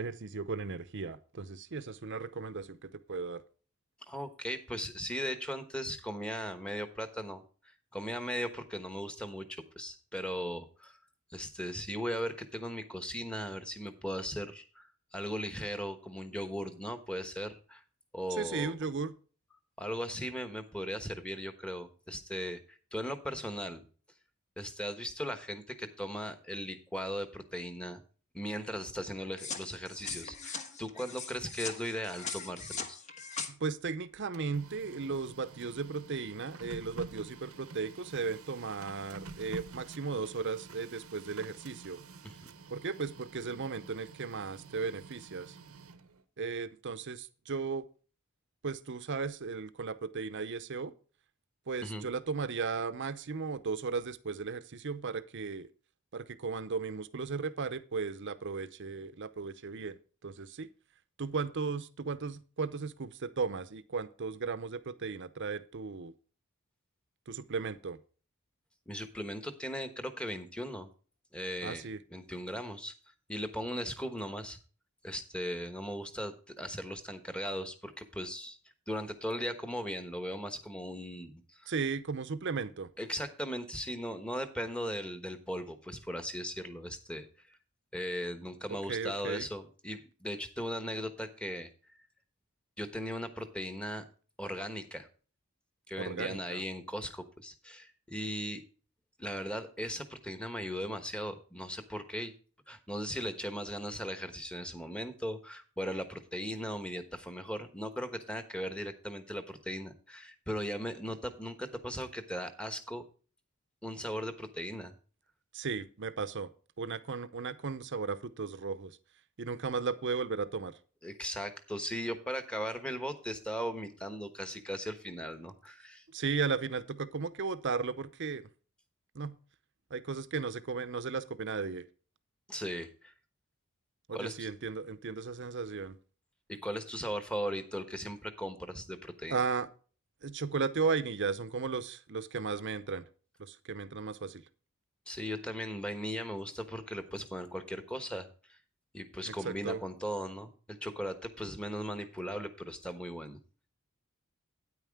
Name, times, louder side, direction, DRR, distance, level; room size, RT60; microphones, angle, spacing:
voice 1, 0.0-3.4 18.3-19.1 33.5-42.0 42.7-45.6 46.4-47.8 48.6-50.9 51.7-55.7 56.1-60.7 61.2-66.1 67.3-68.0 71.6-72.0 81.7-82.9 88.7-89.5 96.0-96.6 115.5-116.5 116.8-119.0 119.4-120.8 126.1-128.5 129.1-129.4 129.9-131.8 134.1-136.0 139.3-139.7 140.2-143.0 143.4-144.4 149.2-149.8, right 5 dB, 55° right, 13 dB, 0.7 m, -35 dB
voice 2, 4.1-11.0 11.3-17.8 18.1-18.7 19.8-23.8 24.6-28.0 28.3-33.0 42.2-42.5 51.8-52.0 68.9-70.9 71.3-72.9 73.3-74.6 75.0-78.6 78.9-81.7 83.0-87.3 87.9-91.7 92.8-94.0 94.4-95.1 95.9-98.6 99.2-102.3 102.7-113.0 113.8-114.9 121.0-126.0 132.5-133.1 134.1-134.5 136.5-139.4 145.1-148.6 148.9-153.4, equal, 5° left, 8 dB, 1.1 m, -38 dB
sound 1, 29.4-33.5, left 5 dB, 35° left, 1.3 m, -40 dB
Printer, 34.2-46.2, right 4 dB, 90° right, 0.9 m, -49 dB
9.4 x 9.2 x 3.6 m, 0.38 s
head